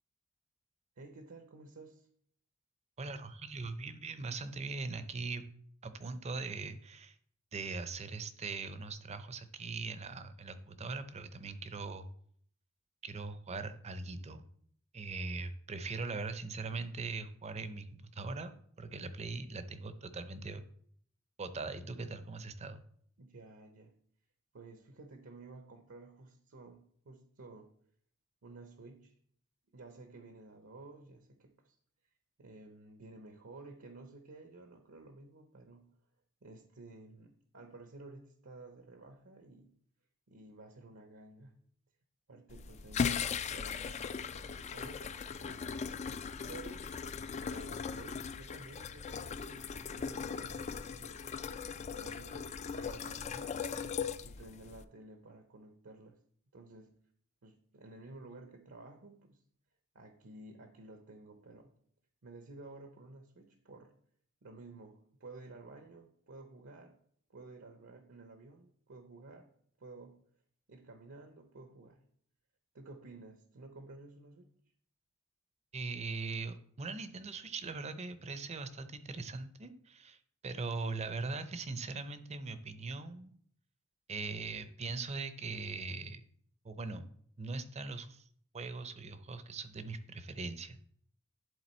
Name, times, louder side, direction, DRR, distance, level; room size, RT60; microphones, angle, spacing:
voice 1, 1.0-2.1 23.2-24.0 24.5-27.7 28.4-29.2 29.7-31.8 32.4-35.9 36.4-39.7 40.3-41.6 42.3-45.8 46.1-46.9 47.4-51.3 51.9-53.7 54.2-56.2 56.5-57.0 57.4-59.4 59.9-61.7 62.2-63.9 64.4-67.0 67.3-69.5 69.8-70.3 70.7-72.0 72.7-74.5, right 2 dB, 70° right, 6 dB, 0.7 m, -53 dB
voice 2, 3.0-5.4 5.8-7.2 7.5-12.1 13.0-14.4 14.9-18.5 18.8-20.6 21.4-22.8 75.7-80.2 80.4-83.3 84.1-86.2 86.6-87.1 87.4-88.3 88.5-90.8, right 3 dB, 30° right, 11 dB, 0.5 m, -40 dB
sound 1, 42.5-54.8, left 6 dB, 30° left, 0.3 m, -39 dB
11.0 x 3.8 x 4.2 m, 0.63 s
head